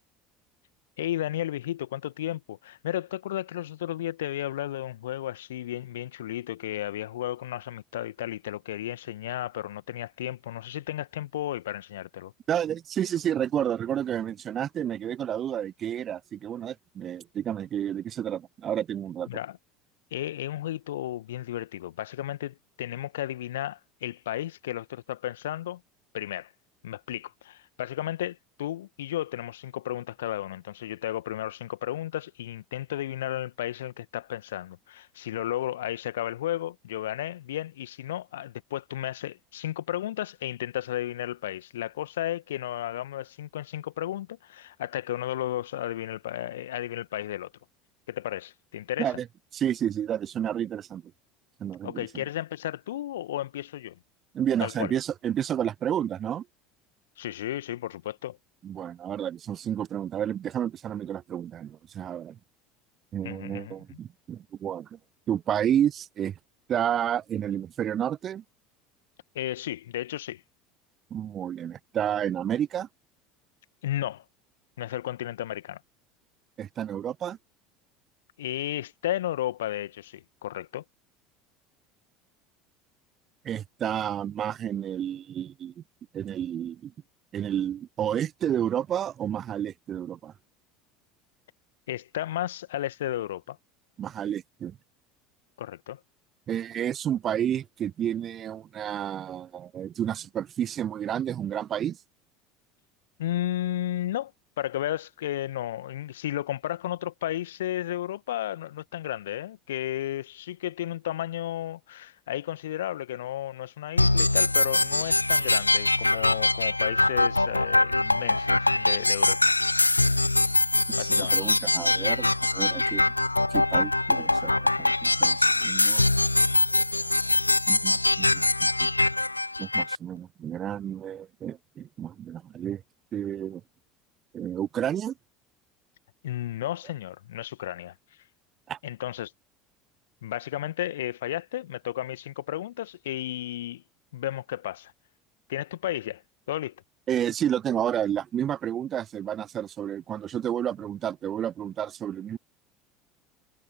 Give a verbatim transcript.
Hey Daniel, viejito, ¿cuánto tiempo? Mira, ¿tú te acuerdas que los otros días te había hablado de un juego así bien, bien chulito que había jugado con unas amistades y tal y te lo quería enseñar, pero no tenías tiempo? No sé si tengas tiempo hoy para enseñártelo. Dale, sí, sí, sí, recuerdo, recuerdo que me mencionaste, me quedé con la duda de qué era, así que bueno, eh, eh, explícame de qué, de qué se trata. Ahora tengo un rato. Mira, es, es un jueguito bien divertido. Básicamente tenemos que adivinar el país que el otro está pensando primero. Me explico. Básicamente tú y yo tenemos cinco preguntas cada uno. Entonces yo te hago primero cinco preguntas e intento adivinar el país en el que estás pensando. Si lo logro, ahí se acaba el juego. Yo gané, bien. Y si no, ah, después tú me haces cinco preguntas e intentas adivinar el país. La cosa es que nos hagamos de cinco en cinco preguntas hasta que uno de los dos adivine el, pa- eh, adivine el país del otro. ¿Qué te parece? ¿Te interesa? Dale, sí, sí, sí, dale, suena re interesante. Suena re Ok, interesante. ¿quieres empezar tú o, o empiezo yo? Bien, o Tal sea, cual. empiezo, empiezo con las preguntas, ¿no? Sí, sí, sí, por supuesto. Bueno, a ver, dale, son cinco preguntas. A ver, déjame empezar a mí con las preguntas, entonces, a ver. Ujú, Eh, ujú, ujú. bueno, ¿tu país está en el hemisferio norte? Eh, sí, de hecho sí. Muy bien, ¿está en América? No, no es del continente americano. ¿Está en Europa? Está en Europa, de hecho sí, correcto. ¿Está más en el, en el, en el oeste de Europa o más al este de Europa? Está más al este de Europa, Más al este. correcto. Eh, es un país que tiene una, tiene una superficie muy grande, es un gran país. Mm, no, para que veas que no. En- Si lo comparas con otros países de Europa, no, no es tan grande, ¿eh? Que sí que tiene un tamaño ahí considerable, que no, no es una isla y tal, pero no es tan grande como, como países eh, inmensos de, de Europa, Si me básicamente. preguntas, a ver, a ver a qué, qué país puede ser, déjame pensar un segundo. Es más o menos grande, es más o menos al este. Eh, ¿Ucrania? No, señor, no es Ucrania. Entonces, básicamente eh, fallaste, me toca a mí cinco preguntas y vemos qué pasa. ¿Tienes tu país ya? ¿Todo listo? Eh, sí, lo tengo. Ahora, las mismas preguntas eh, van a ser sobre, cuando yo te vuelvo a preguntar, te vuelvo a preguntar sobre el mismo.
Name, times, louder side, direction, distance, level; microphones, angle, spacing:
voice 1, 1.0-12.3 19.3-19.6 20.1-25.8 26.1-26.5 26.8-47.5 48.1-49.1 51.8-54.0 54.6-54.9 57.2-58.4 63.2-63.7 69.4-70.4 73.8-74.2 74.8-75.8 78.4-80.8 91.9-93.6 95.6-96.0 103.2-104.3 104.6-119.5 121.0-121.4 136.2-137.9 138.8-139.3 140.2-143.8 144.1-144.9 145.5-146.2 146.5-146.8, left 13 dB, 65° left, 1.8 m, -33 dB
voice 2, 12.5-19.3 49.0-49.3 49.5-51.0 51.6-52.2 54.3-56.5 58.6-62.4 63.1-65.0 65.3-66.3 66.7-68.4 71.1-72.9 76.6-77.4 83.4-85.8 86.1-86.9 87.3-90.3 94.0-94.8 96.5-102.0 121.0-123.0 123.5-126.0 127.7-128.9 129.6-132.8 133.1-133.6 134.3-135.1 138.7-138.8 147.1-152.4, right 10 dB, 35° right, 0.5 m, -30 dB
sound 1, 114.0-130.0, left 2 dB, 85° left, 0.7 m, -23 dB
figure-of-eight pair, 70°, 0 cm